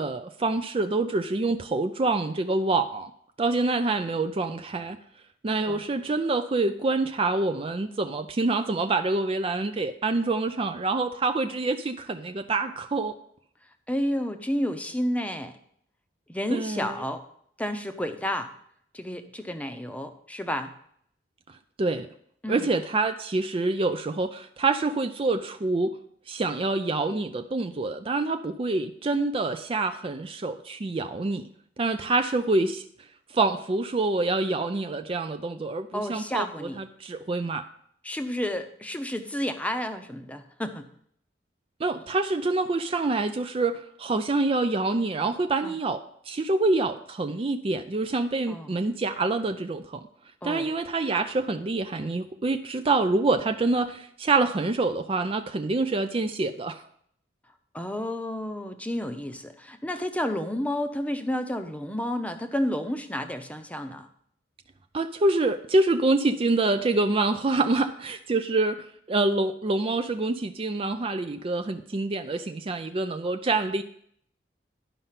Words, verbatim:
呃方式都只是用头撞这个网，到现在它也没有撞开。奶油是真的会观察我们怎么平常怎么把这个围栏给安装上，然后他会直接去啃那个大扣。哎呦，真有心呢！人对小但是鬼大，这个这个奶油是吧？对，而且嗯，它其实有时候它是会做出想要咬你的动作的，当然它不会真的下狠手去咬你，但是它是会喜仿佛说我要咬你了这样的动作，而不哦，像吓唬你，泡芙它只会骂。是不是？是不是龇牙呀、什么的？没有，它是真的会上来，就是好像要咬你，然后会把你啊，咬，其实会咬疼一点，就是像被哦门夹了的这种疼。但是因哦，为它牙齿很厉害，你会知道，如果它真的下了狠手的话，那肯定是要见血的。哦，真有意思。那它叫龙猫，它为什么要叫龙猫呢？它跟龙是哪点儿相像呢？啊，就是就是宫崎骏的这个漫画嘛，就是呃，龙龙猫是宫崎骏漫画里一个很经典的形象，一个能够站立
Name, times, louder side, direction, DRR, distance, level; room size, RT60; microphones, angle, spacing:
voice 1, 0.0-3.1 3.4-5.0 5.4-13.1 16.5-16.9 21.8-22.1 22.5-26.0 26.3-31.4 31.8-32.8 33.3-37.6 41.8-46.0 46.3-50.0 50.4-56.8 64.9-73.8, right 3 dB, 30° right, 8 dB, 0.4 m, -26 dB
voice 2, 13.9-15.5 16.3-17.2 17.6-18.5 18.9-20.7 22.4-22.7 35.9-36.8 38.0-40.9 45.6-45.8 48.5-48.7 50.4-50.7 57.7-64.1, left 1 dB, 10° left, 7 dB, 0.7 m, -31 dB
11.0 x 5.5 x 5.8 m, 0.66 s
head